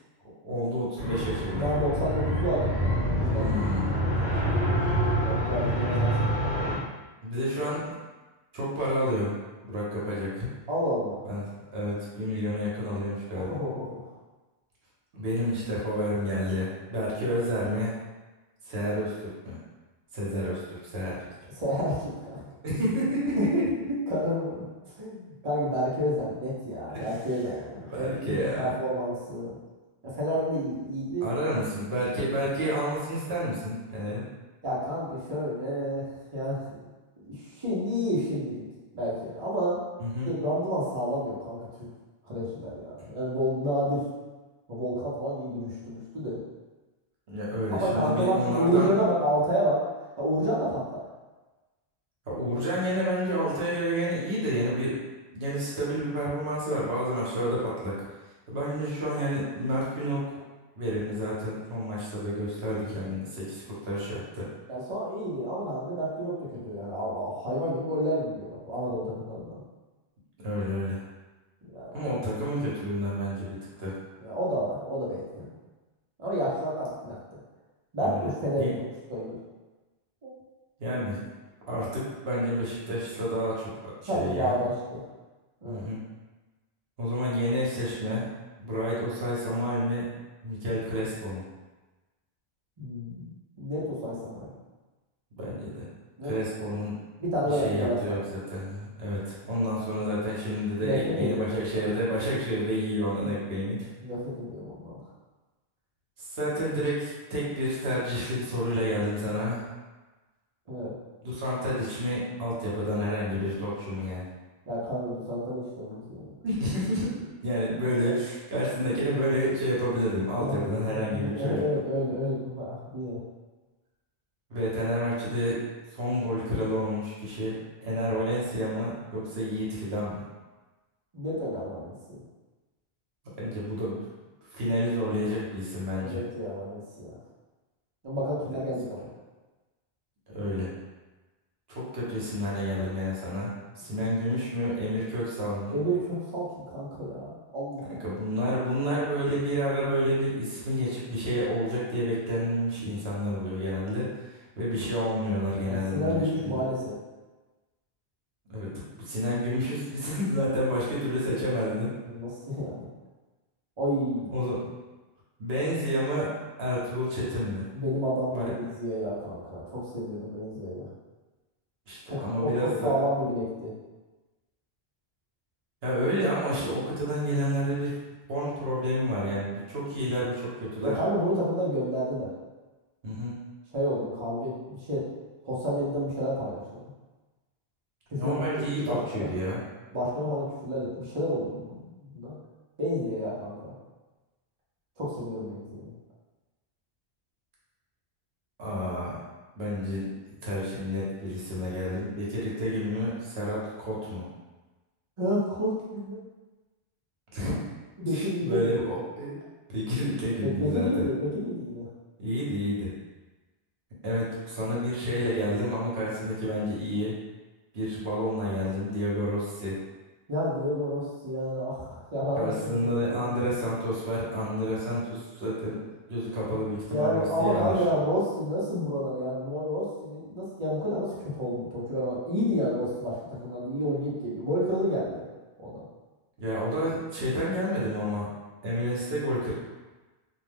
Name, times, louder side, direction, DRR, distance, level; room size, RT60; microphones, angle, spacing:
voice 1, 0.4-1.7 3.4-3.9 7.2-8.0 8.5-9.3 9.7-10.5 11.2-11.4 11.7-13.5 15.1-17.9 18.7-19.6 20.1-21.2 22.6-23.4 26.9-27.0 27.9-28.7 31.2-34.3 40.0-40.3 43.0-43.1 47.3-49.1 52.3-54.9 55.3-57.9 58.5-60.4 60.7-64.4 70.4-71.0 71.9-73.9 78.0-78.3 78.6-78.7 80.8-81.2 81.7-83.7 84.0-84.5 85.6-86.0 87.0-88.2 88.6-90.1 90.4-91.4 95.4-95.9 96.2-97.0 97.5-103.9 106.2-109.6 111.2-114.3 116.4-117.1 117.4-121.6 124.5-125.6 125.9-130.2 133.4-134.0 134.5-136.2 140.3-140.7 141.7-145.7 147.9-154.1 154.6-156.6 158.5-158.7 159.0-161.9 164.3-164.7 165.4-166.3 166.6-167.6 168.3-168.5 171.9-172.9 175.8-177.9 178.3-180.9 183.0-183.4 188.1-189.6 198.6-199.2 199.6-204.3 207.3-207.6 208.1-209.4 209.7-211.1 212.2-212.9 214.0-217.1 217.7-219.8 222.4-225.8 226.1-227.7 236.4-238.3 238.6-239.5, equal, 70° right, -6 dB, 1.0 m, -30 dB
sound 1, 1.0-6.8, equal, 60° left, 0.9 m, -27 dB
voice 2, 1.5-3.7 4.0-4.5 5.2-6.4 7.6-7.7 10.7-11.2 13.3-14.0 21.6-22.4 23.4-23.6 23.9-29.6 30.0-31.3 34.6-36.6 37.2-38.6 38.9-39.8 40.2-41.7 42.2-44.0 44.7-46.4 47.7-49.8 50.2-51.0 64.7-69.6 71.7-72.1 74.2-75.5 76.2-77.2 77.9-78.8 79.1-79.4 80.2-80.3 84.1-85.0 85.6-85.9 92.8-93.3 93.6-94.5 96.2-96.3 97.2-98.2 100.8-101.6 104.0-105.0 110.7-110.9 114.7-116.3 118.0-118.2 120.4-123.2 131.1-132.2 136.0-137.2 138.0-139.1 145.7-148.2 155.7-157.0 162.1-162.9 163.8-164.4 167.7-170.9 172.1-173.7 180.8-182.3 183.7-185.1 185.4-186.6 188.1-189.3 189.9-192.4 192.8-193.7 195.0-195.9 205.2-206.2 208.0-208.8 210.4-211.9 220.3-222.8 223.1-223.3 226.9-235.2 235.6-235.8, equal, 35° right, -7 dB, 0.6 m, -30 dB
2.3 x 2.2 x 3.3 m, 1.2 s
omnidirectional pair, 1.1 m